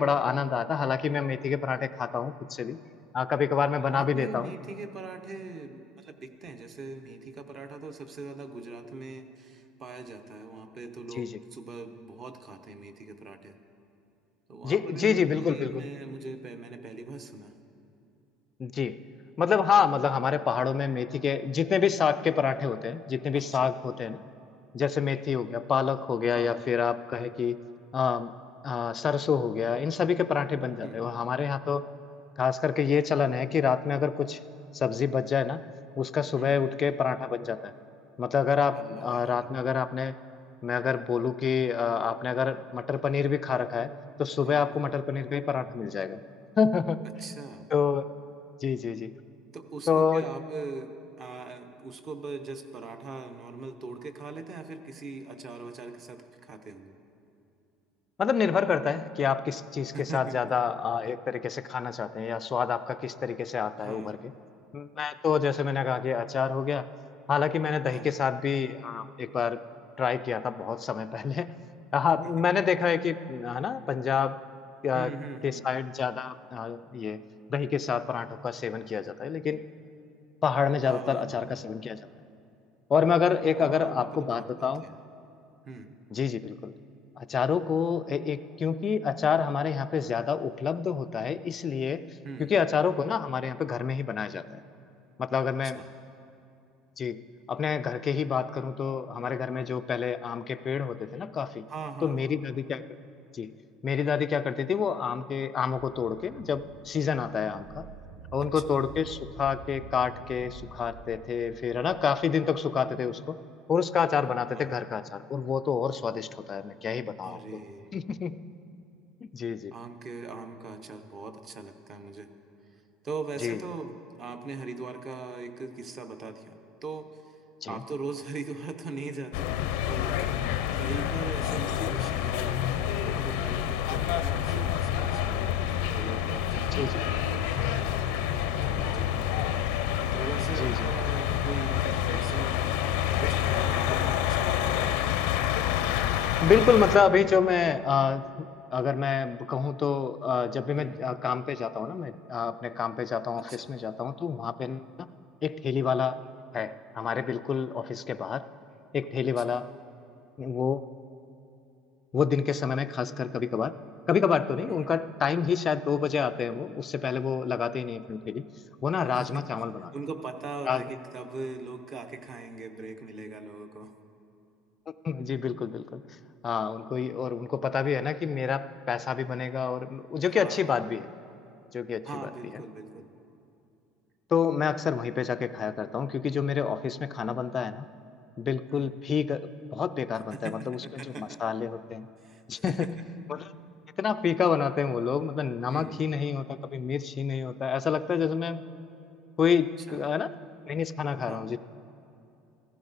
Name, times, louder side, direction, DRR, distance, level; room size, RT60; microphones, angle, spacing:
voice 1, 0.0-2.8 3.1-4.5 11.2-11.4 14.6-15.8 18.6-19.0 19.4-24.2 24.7-27.6 27.9-28.3 28.6-31.9 32.4-34.4 34.7-35.6 36.0-37.7 38.2-40.1 40.6-43.9 44.2-46.2 46.6-47.0 47.7-48.1 48.6-49.1 49.9-50.2 58.2-64.3 64.7-66.9 67.3-69.6 70.0-71.5 71.9-74.4 74.8-75.1 75.4-77.2 77.5-79.6 80.4-82.0 82.9-84.8 86.1-86.7 87.2-92.0 92.4-94.6 95.2-95.8 97.0-97.2 97.5-101.7 102.0-102.8 103.3-103.5 103.8-107.9 108.3-113.4 113.7-117.4 117.9-118.4 119.2-119.7 123.4-123.6 127.6-127.8 131.8-132.0 136.8-137.0 140.6-140.7 146.4-155.1 155.4-156.2 156.5-158.5 158.9-159.7 160.4-160.8 162.1-163.8 164.1-168.4 168.8-169.9 170.7-170.8 175.0-176.0 176.4-181.1 181.7-182.6 184.3-187.9 188.4-190.8 191.2-192.1 192.5-192.7 193.3-193.5 194.0-198.6 199.4-200.3 200.7-201.6, left 7 dB, 25° left, 11 dB, 0.3 m, -28 dB
voice 2, 3.9-13.6 14.5-17.6 23.3-23.7 26.3-26.6 30.8-31.1 36.4-36.7 38.8-39.3 44.4-44.7 47.2-47.7 49.5-50.9 51.2-57.0 59.9-60.5 63.8-64.2 67.9-68.1 72.2-72.5 74.9-75.7 80.9-81.6 83.5-84.9 85.7-86.0 92.2-92.6 95.7-95.9 101.7-102.3 108.5-108.6 114.2-114.7 117.2-118.0 119.7-122.3 123.0-127.4 127.7-129.5 129.8-130.2 130.8-135.5 135.9-139.8 140.1-142.7 143.2-145.1 146.4-146.5 150.7-151.0 153.4-153.7 159.2-159.6 164.7-165.0 169.1-169.4 169.9-173.9 180.3-180.8 182.0-183.1 188.7-189.0 190.3-191.4 192.2-193.1 195.7-196.0 199.8-200.0 201.2-201.5, right 3 dB, 30° right, 8 dB, 0.8 m, -41 dB
sound 1, 105.7-112.8, right 5 dB, 75° right, 0.7 m, -47 dB
sound 2, 129.3-147.0, left 11 dB, 85° left, 0.5 m, -28 dB
15.5 x 14.5 x 4.0 m, 2.6 s
cardioid pair, 155°, 0 cm